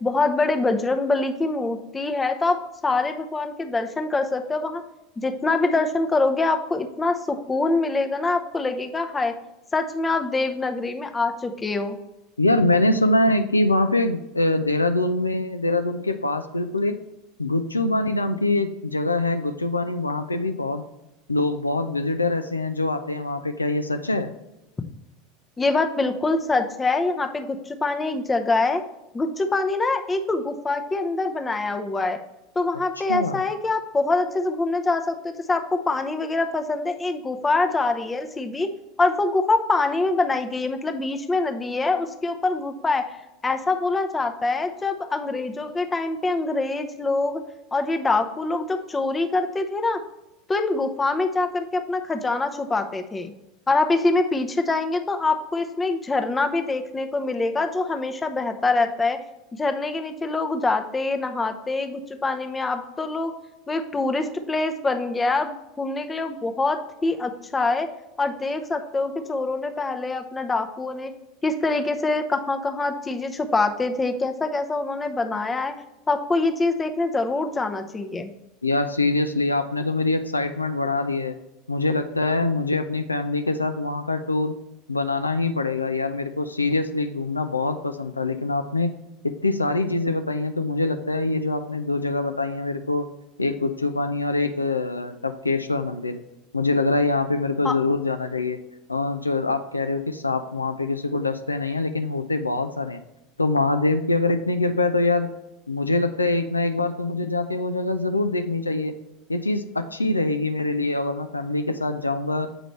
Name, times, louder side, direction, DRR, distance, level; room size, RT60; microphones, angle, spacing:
voice 1, 0.0-4.8 5.2-9.3 9.7-12.0 25.6-28.8 29.1-32.2 32.6-38.7 39.0-43.1 43.4-47.4 47.7-50.0 50.5-53.3 53.7-59.2 59.5-63.3 63.7-67.9 68.2-71.1 71.4-75.7 76.1-78.3 97.6-97.7, left 3 dB, 15° left, 7 dB, 0.7 m, -24 dB
voice 2, 12.4-17.0 17.4-20.8 21.3-24.3 33.1-33.4 78.6-81.3 81.7-84.6 84.9-88.9 89.2-93.1 93.4-96.2 96.5-98.6 98.9-103.0 103.4-105.3 105.7-108.9 109.3-112.5, left 2 dB, 85° left, 8 dB, 0.4 m, -24 dB
7.8 x 5.0 x 3.1 m, 0.93 s
figure-of-eight pair, 75°, 0 cm